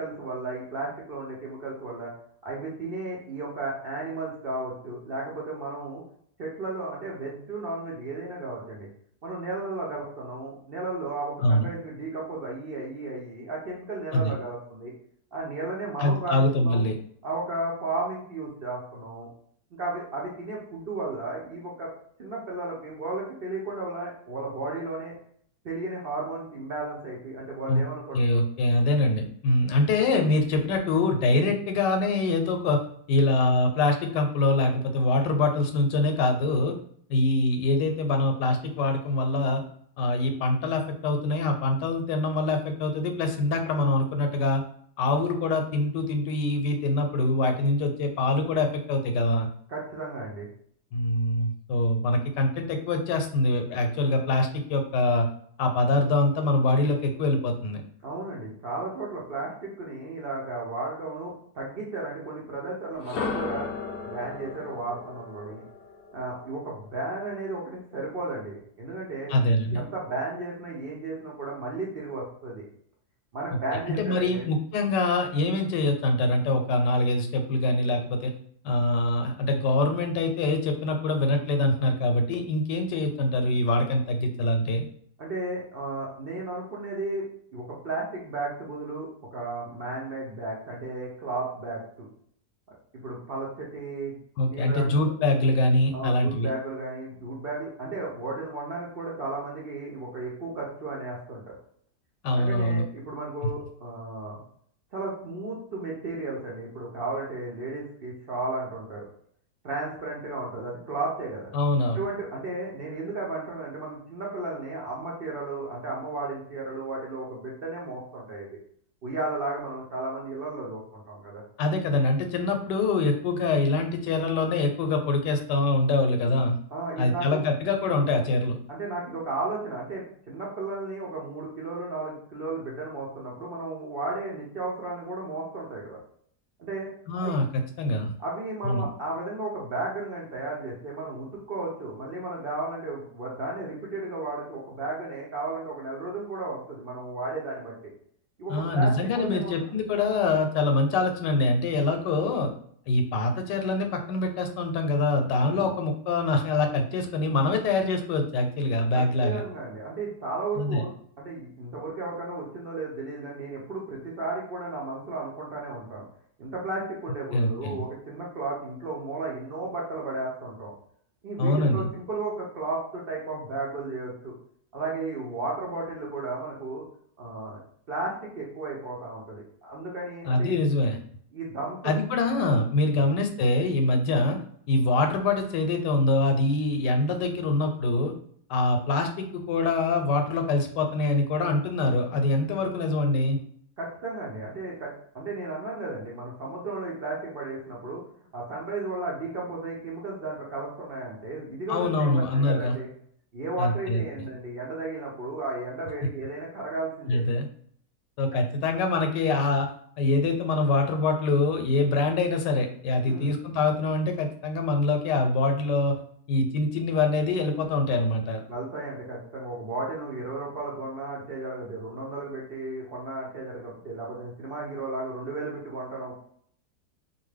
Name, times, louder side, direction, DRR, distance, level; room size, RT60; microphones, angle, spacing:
voice 1, 0.0-2.1 2.4-6.0 6.4-8.9 9.2-14.9 15.3-16.9 17.2-19.3 19.7-21.9 22.2-25.1 25.6-28.4 49.7-50.5 58.0-63.7 64.0-65.6 66.1-69.3 69.7-72.6 73.3-74.5 85.2-87.2 87.5-92.1 92.7-94.1 94.5-94.9 95.9-101.5 102.3-104.4 104.9-109.1 109.6-111.5 111.8-118.5 119.0-121.4 126.7-127.4 128.7-136.0 136.6-136.9 137.2-137.3 138.2-147.9 148.4-149.5 155.4-155.7 158.9-166.0 166.4-170.7 171.2-174.4 174.7-176.8 177.2-177.6 177.9-180.5 181.3-181.9 193.8-198.0 198.3-202.9 203.3-207.3 213.0-213.3 218.5-226.1, right 2 dB, 70° right, -4 dB, 0.5 m, -34 dB
voice 2, 16.0-17.0 27.7-27.8 28.1-32.8 33.1-36.8 37.1-39.6 40.0-44.6 45.0-49.5 50.9-55.3 55.6-57.8 69.3-69.8 74.0-78.3 78.6-84.9 94.4-96.5 102.2-102.8 111.5-112.0 121.6-126.6 127.0-128.6 137.1-138.1 138.6-138.9 148.5-152.5 152.9-159.4 160.6-160.8 167.3-167.8 171.4-171.9 180.3-181.0 181.8-184.4 184.7-188.1 188.5-193.4 201.7-202.7 203.6-204.3 207.1-207.5 208.2-209.7 210.0-216.0 216.3-218.4, left 2 dB, 90° left, 5 dB, 1.2 m, -24 dB
sound 1, 62.9-66.9, left 4 dB, 70° left, 0.9 m, -35 dB
2.6 x 2.5 x 3.2 m, 0.63 s
omnidirectional pair, 1.8 m